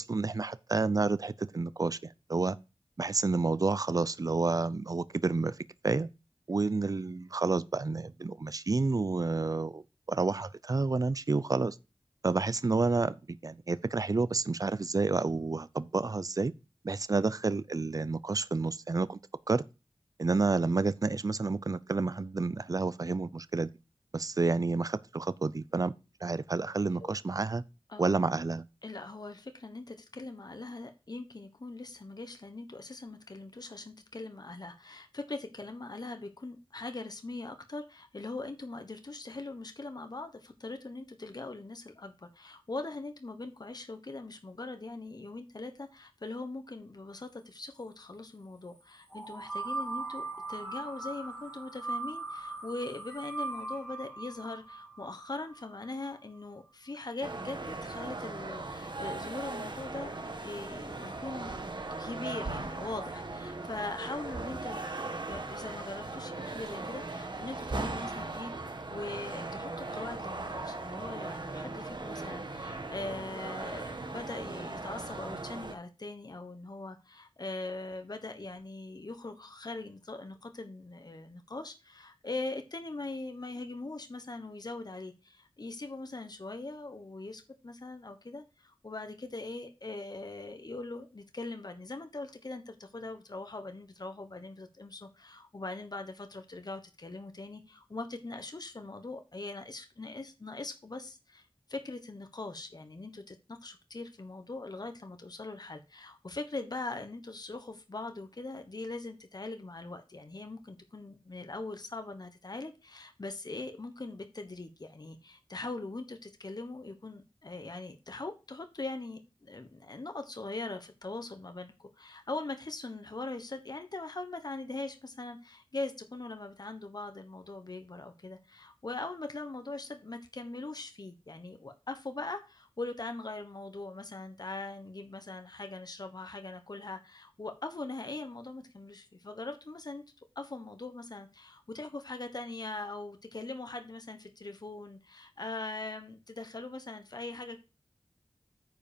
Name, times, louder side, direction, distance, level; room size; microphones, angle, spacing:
voice 1, 0.0-2.6 3.0-5.6 5.8-6.1 6.5-9.8 10.1-11.8 12.2-16.5 16.8-19.2 19.5-19.6 20.2-23.7 24.1-25.9 26.2-27.6 28.0-28.7, right 3 dB, 40° right, 0.5 m, -30 dB
voice 2, 28.8-61.6 61.9-68.5 68.9-140.0 140.3-147.6, left 2 dB, 45° left, 1.1 m, -41 dB
sound 1, 49.1-55.9, right 3 dB, 10° left, 2.3 m, -39 dB
sound 2, 57.2-75.8, right 2 dB, 55° right, 1.2 m, -39 dB
9.3 x 5.0 x 5.1 m
wide cardioid pair, 65°, 9 cm